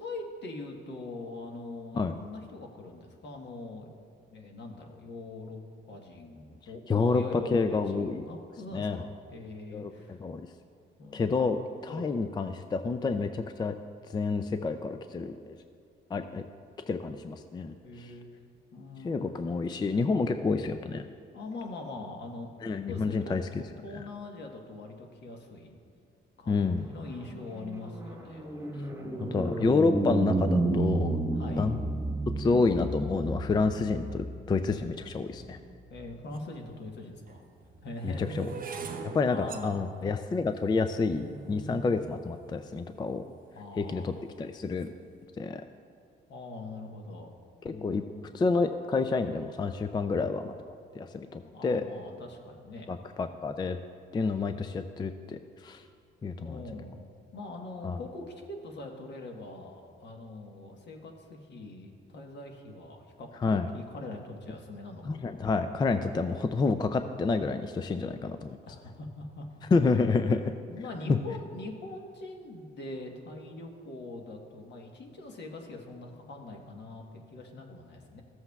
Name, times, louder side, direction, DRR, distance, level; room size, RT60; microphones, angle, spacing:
voice 1, 0.0-3.9 4.3-10.2 11.0-11.5 11.9-12.1 17.8-18.3 18.7-19.4 21.3-22.5 22.9-25.7 26.4-28.7 29.0-29.7 31.3-31.6 35.9-37.4 37.8-38.5 39.3-39.8 43.5-44.2 46.3-47.3 47.6-48.3 51.4-52.9 56.4-65.4 68.7-69.5 70.7-78.2, left 2 dB, 60° left, 2 dB, 1.3 m, -42 dB
voice 2, 6.9-8.2 8.7-9.0 9.7-10.5 11.1-11.6 11.9-13.8 14.1-15.6 16.1-16.4 16.9-18.1 19.0-21.0 22.6-23.4 23.9-24.0 26.5-26.9 29.3-31.2 31.6-31.8 32.4-35.6 38.0-38.5 39.0-43.2 43.8-44.9 45.4-45.6 47.6-48.0 48.3-50.5 50.9-51.8 52.9-53.8 54.1-55.9 56.2-56.6 57.8-58.0 63.4-63.7 65.0-68.6 69.7-70.5 71.1-71.2, left 4 dB, 20° left, 9 dB, 0.3 m, -29 dB
sound 1, 26.7-36.2, right 2 dB, 15° right, 1.2 m, -32 dB
sound 2, 36.3-36.4 37.2-43.3 44.0-44.4 44.6-45.0, right 4 dB, 45° right, 0.7 m, -43 dB
14.5 x 7.7 x 2.3 m, 2.2 s
cardioid pair, 90°, 20 cm